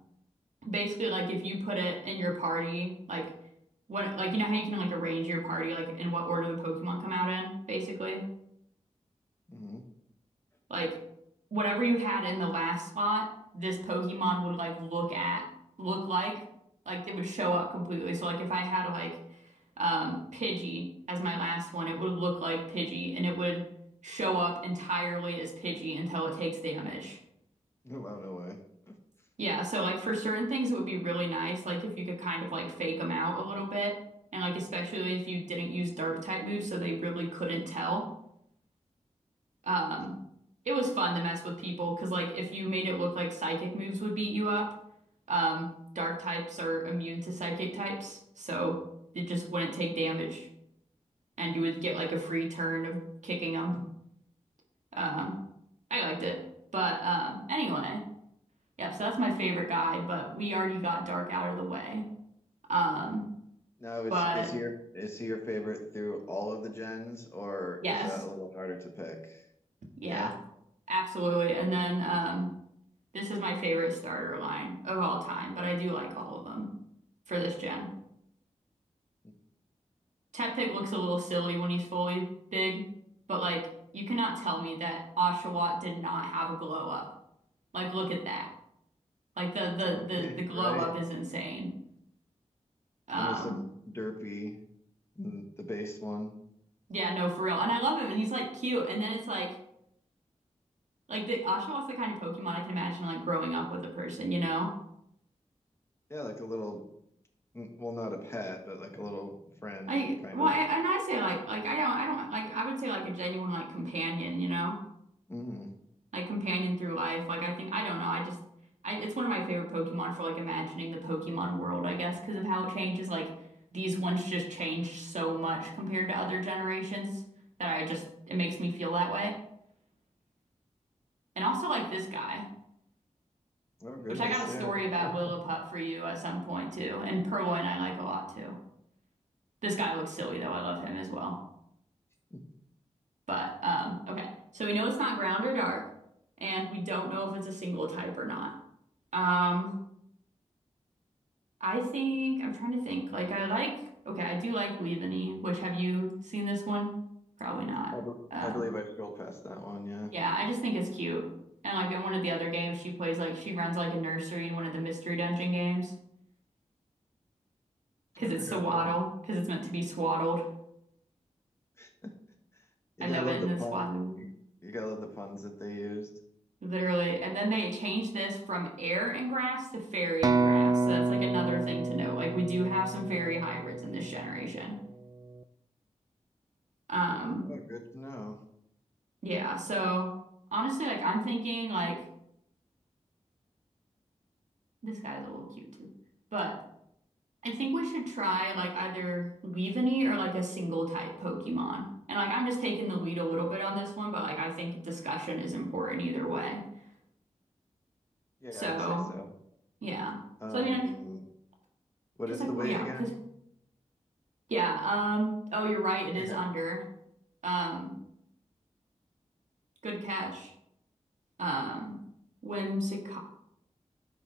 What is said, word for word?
basically, like, if you put it in your party, like, what, like, you know how you can, like, arrange your party, like, in what order the Pokemon come out in, basically? Mm-hmm. Like, whatever you had in the last spot, this Pokemon would, like, look at, look like, like, it would show up completely. So, like, if I had, like, um, Pidgey as my last one, it would look like Pidgey, and it would show up entirely as Pidgey until it takes damage. Oh, wow, no way. Yeah, so, like, for certain things, it would be really nice, like, if you could kind of, like, fake them out a little bit, and, like, especially if you didn't use Dark-type moves, so they really couldn't tell. Um, it was fun to mess with people, because, like, if you made it look like Psychic moves would beat you up, um, Dark types are immune to Psychic types, so it just wouldn't take damage, and you would get, like, a free turn of kicking them. Um, I liked it, but, um, anyway... Yeah, so that's my favorite guy, but we already got Dark out of the way. Um, no, is, but, is, he your, is he your favorite through all of the gens, or yes. Is that a little harder to pick? Yeah, absolutely. And then um, this is my favorite starter line of all time, but I do like all of them for this gen. Tepig looks a little silly when he's fully big, but, like, you cannot tell me that Oshawott did not have a glow up. Like, look at that. Like, the, the, the, the glow right. up is insane. Um, Derpy, the base one. Yeah, no, for real. And I love him, and he's, like, cute. And then it's, like, like, the Oshawott's the kind of Pokemon I can imagine, like, growing up with a person, you know? Yeah, like a little, well, not a pet, but, like, a little friend. I, kind well, of. I, and I say, like, like, I don't, I don't, like, I would say, like, a genuine, like, companion, you know? Mm-hmm. Like, companion through life. Like, I think, I don't know, I just... I, it's one of my favorite Pokemon for, like, imagining the Pokemon world, I guess, because of how it changes. Like, these ones just change so much compared to other generations that I just, it makes me feel that way. And also, like, this guy, oh, which I got a story about Lillipup for you at some point, too, and Purloin I like a lot, too. This guy looks silly, though. I love him as well. But, um, okay, so we know it's not Ground or Dark, and we don't know if it's a single type or not. Um, I think, I'm trying to think, like, I like, okay, I do like Leaveney, which, have you seen this one? Probably not. I, be, I um, believe I scrolled past that one, yeah. Yeah, I just think it's cute. And, like, in one of the other games, she plays, like, she runs, like, a nursery in one of the Mystery Dungeon games. Because it's Swaddle, because it's meant to be swaddled. I know it in the Swaddle. You gotta love the puns that they used. Literally, and then they changed this from air and grass to fairy and grass, so that's like another thing to know. Like, we do have some fairy hybrids in this generation. Um, oh, good to know. Yeah, so honestly, like, I'm thinking, like, this guy's a little cute too, but I think we should try, like, either Leaveney or, like, a single type Pokemon. And, like, I'm just taking the lead a little bit on this one, but, like, I think discussion is important either way. Yeah, so, I'd say so. Yeah. Um, so, I mean, I, what is like, the weight yeah, again? Yeah, um, oh, you're right, it is under. Um, good catch. Um, Whimsicott.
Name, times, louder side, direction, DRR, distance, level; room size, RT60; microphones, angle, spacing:
voice 1, 0.6-3.3 3.9-8.2 10.7-11.0 11.5-13.3 13.5-15.4 15.8-16.4 16.9-19.2 19.8-23.6 24.0-27.2 29.4-34.0 34.3-38.1 39.6-40.1 40.7-44.7 45.3-45.7 46.0-48.8 49.1-50.5 51.4-53.8 54.9-55.3 55.9-56.4 56.7-58.0 58.8-62.0 62.7-63.3 64.1-64.5 67.8-68.2 70.0-70.3 70.9-72.5 73.1-76.7 77.3-77.9 80.3-82.3 82.5-82.9 83.3-83.7 83.9-87.1 87.7-88.5 89.4-91.7 93.1-93.5 96.9-99.6 101.1-104.7 109.9-114.8 116.1-118.4 118.8-123.3 123.7-127.2 127.6-129.3 131.4-132.5 134.1-138.6 139.6-141.4 143.3-145.8 146.4-148.5 149.1-149.7 151.6-156.9 157.4-157.9 158.3-158.6 160.1-161.3 161.6-165.9 168.2-170.5 173.0-174.2 176.6-184.8 186.9-187.5 189.2-190.1 190.5-192.0 194.8-195.9 196.3-196.5 197.4-206.6 208.5-209.1 209.8-210.2 210.5-210.9 212.3-213.1 214.5-216.8 217.4-217.9 219.8-220.5 221.4-222.0 222.4-223.2, right 1 dB, 75° right, 1 dB, 1.9 m, -32 dB
voice 2, 9.5-9.8 27.8-28.6 28.9-29.0 63.8-69.5 70.1-70.3 89.8-90.9 93.2-94.6 95.2-96.3 106.1-106.8 107.5-109.4 109.6-110.5 115.3-115.7 133.8-135.3 142.3-142.4 157.9-160.1 168.2-168.9 171.8-172.1 172.5-172.6 173.0-173.8 174.2-174.3 174.6-176.1 187.4-188.4 208.4-209.3 210.4-211.2 212.2-213.2 216.2-216.4, left 1 dB, 20° left, 2 dB, 1.6 m, -39 dB
sound 1, 180.2-184.0, right 3 dB, 30° right, 0.5 m, -29 dB
10.5 x 7.6 x 3.5 m, 0.74 s
wide cardioid pair, 60°, 12 cm